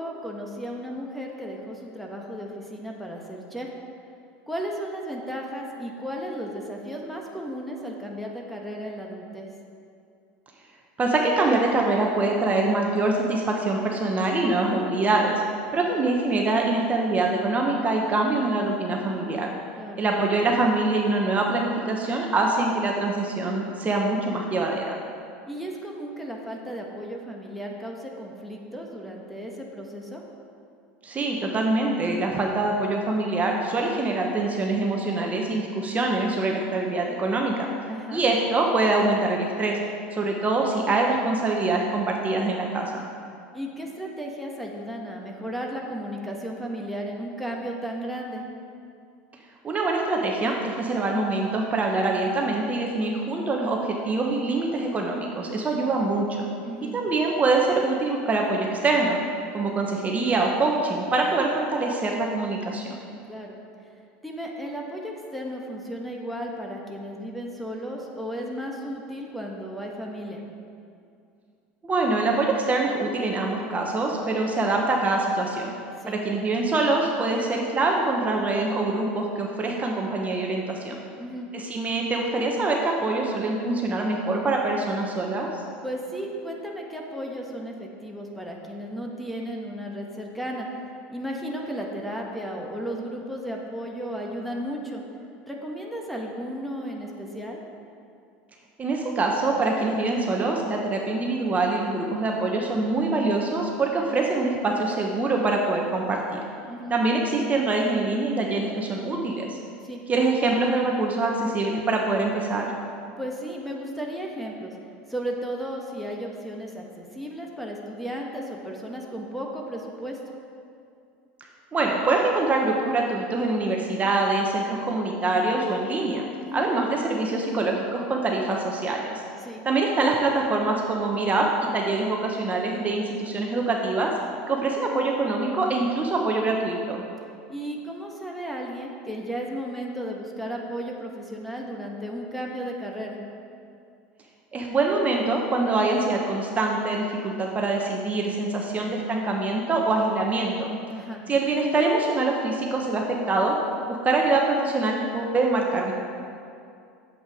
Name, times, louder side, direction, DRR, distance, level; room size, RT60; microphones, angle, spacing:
voice 1, 0.0-3.7 4.5-9.5 19.8-20.1 25.4-30.2 37.9-38.2 43.5-48.4 56.7-57.0 63.3-63.6 64.2-70.4 76.0-76.2 81.2-81.5 85.8-90.7 91.1-95.0 95.5-97.6 106.6-107.0 109.8-110.0 113.2-114.7 115.1-120.2 126.4-126.7 129.4-129.6 137.5-143.2 150.9-151.2, equal, ahead, -1 dB, 1.3 m, -34 dB
voice 2, 11.0-15.4 15.7-19.5 20.0-24.9 31.0-37.7 38.1-39.8 40.1-43.1 49.6-56.5 56.9-59.2 59.5-62.9 71.8-75.7 76.1-81.0 81.5-85.6 98.8-106.4 106.9-109.6 110.1-112.7 121.7-126.2 126.5-129.2 129.6-134.1 134.5-137.0 144.5-150.7 151.3-153.6 153.9-155.9, right 2 dB, 25° right, 0 dB, 1.1 m, -24 dB
7.8 x 7.7 x 4.9 m, 2.4 s
supercardioid pair, 100°, 6 cm